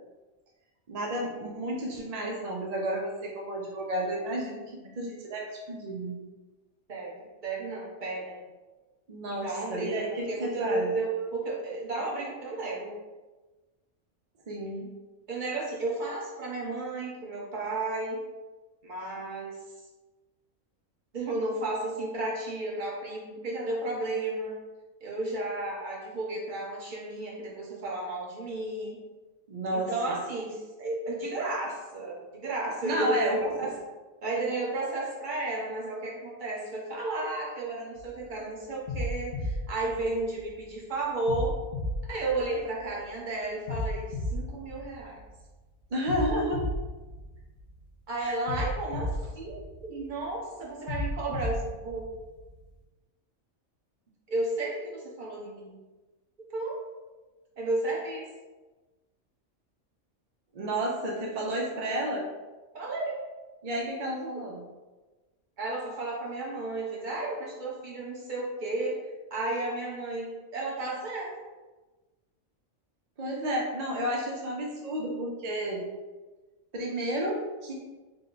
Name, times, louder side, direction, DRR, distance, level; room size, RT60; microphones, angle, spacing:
voice 1, 0.9-6.2 9.1-10.9 14.5-14.9 29.5-30.2 32.8-33.4 45.9-46.6 48.3-48.4 60.5-62.3 63.6-64.7 73.2-75.9 76.7-77.7, right 1 dB, 70° right, -2 dB, 0.4 m, -31 dB
voice 2, 6.9-8.4 9.4-13.0 15.3-18.2 18.8-19.6 21.1-24.6 25.0-29.0 29.7-33.7 34.2-41.6 42.0-45.2 48.1-52.1 54.3-55.8 56.5-56.8 57.6-58.3 62.7-63.1 64.2-64.3 65.6-69.0 69.3-71.3, right 2 dB, 40° right, -4 dB, 0.9 m, -33 dB
sound 1, 38.0-38.3 38.9-40.7 41.3-43.1 43.7-45.5 46.1-47.9 48.5-50.3 50.9-52.7, left 1 dB, 60° left, 0.7 m, -34 dB
3.8 x 2.1 x 3.8 m, 1.2 s
omnidirectional pair, 1.4 m